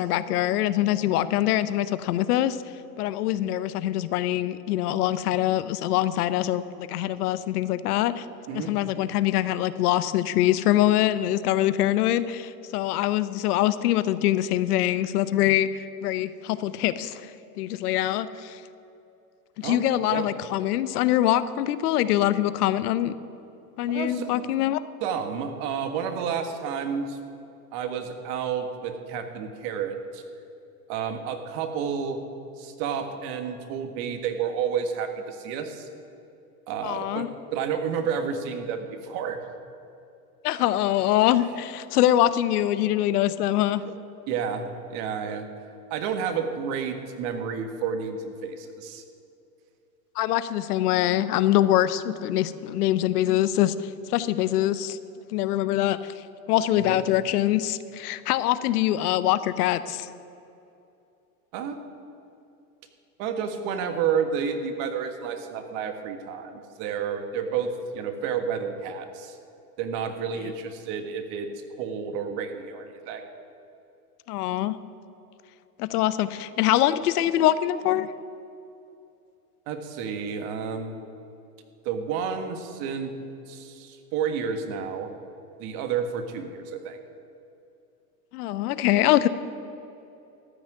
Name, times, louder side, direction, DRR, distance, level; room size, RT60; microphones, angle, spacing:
voice 1, 0.0-2.6 3.0-8.3 8.5-17.3 17.6-18.6 19.6-23.1 23.8-24.8 36.8-37.3 40.4-43.8 50.2-55.0 55.3-56.1 56.5-60.1 70.4-70.5 74.3-74.8 75.8-78.1 88.3-89.3, left 13 dB, 70° left, 15 dB, 0.8 m, -24 dB
voice 2, 23.9-24.3 25.0-27.2 27.7-30.2 30.9-32.2 32.6-35.9 36.7-39.4 44.3-44.6 44.9-45.5 45.9-49.0 56.8-57.0 61.5-61.8 63.2-69.4 69.8-71.5 71.8-73.3 79.7-81.0 81.8-83.1 83.5-85.1 85.6-87.0, right 7 dB, 50° right, 7 dB, 1.7 m, -30 dB
13.5 x 6.2 x 9.3 m, 2.7 s
hypercardioid pair, 115°, 48 cm